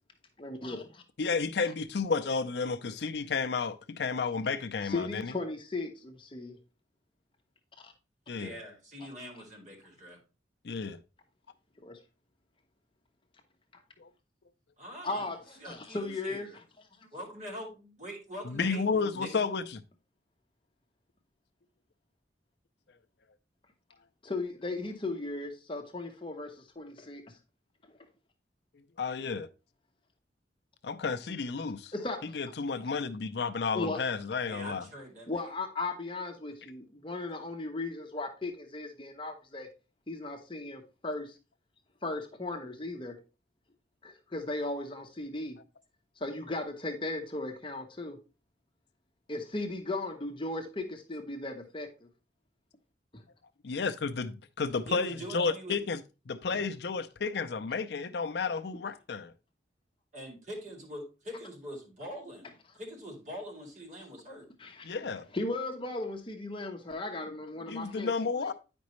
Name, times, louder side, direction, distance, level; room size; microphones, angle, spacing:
voice 1, 0.4-1.0 4.8-6.6 7.8-7.9 11.8-12.0 15.0-16.6 24.2-27.4 31.9-32.2 33.7-34.1 35.3-39.7 40.1-41.4 42.0-43.2 44.0-45.6 46.2-48.2 49.3-52.1 53.1-53.2 64.6-64.9 65.3-68.1, left 2 dB, 30° left, 0.9 m, -36 dB
voice 2, 1.2-5.3 8.3-8.6 10.6-11.0 14.0-14.1 18.4-19.8 29.0-29.5 30.8-31.9 32.2-34.8 53.7-56.0 56.3-59.3 64.8-65.2 67.7-68.5, left 4 dB, 60° left, 0.5 m, -32 dB
voice 3, 8.3-10.2 14.8-16.6 17.1-19.4 32.6-32.8 34.5-35.4 54.9-55.8 60.1-64.5, equal, 40° right, 2.7 m, -44 dB
9.4 x 5.2 x 3.1 m
head